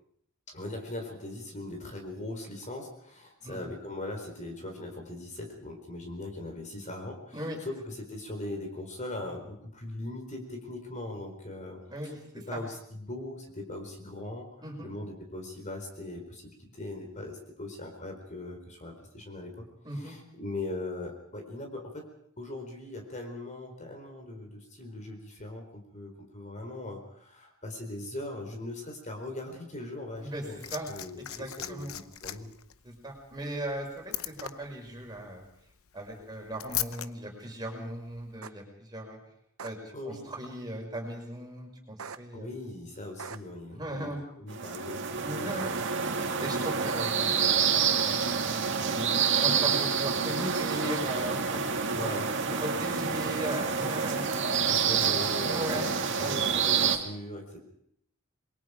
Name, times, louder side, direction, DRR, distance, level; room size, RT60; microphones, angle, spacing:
voice 1, 0.5-19.7 19.9-22.1 22.4-30.6 30.9-32.5 39.9-40.3 42.3-44.1 44.4-45.7 51.9-52.6 54.7-55.9 56.2-57.6, left 2 dB, 35° left, 3 dB, 4.4 m, -40 dB
voice 2, 19.8-20.2 30.2-30.9 31.2-31.9 32.8-35.5 35.9-39.2 39.6-39.8 40.0-42.5 43.7-44.2 45.2-45.9 46.2-49.1 49.4-54.7 55.5-55.9 56.2-56.3, right 1 dB, 20° right, 1 dB, 5.9 m, -38 dB
Liquid, 30.2-37.1 38.2-38.3, left 12 dB, 80° left, 0.9 m, -39 dB
sound 1, 38.4-38.5 39.6-39.7 42.0-42.2 43.2-43.4 45.6-45.9 46.8-47.1 49.2-49.8 50.4-51.0, right 6 dB, 80° right, 1.0 m, -40 dB
sound 2, 44.5-57.0, right 6 dB, 60° right, 2.3 m, -28 dB
27.5 x 22.5 x 5.1 m, 0.70 s
head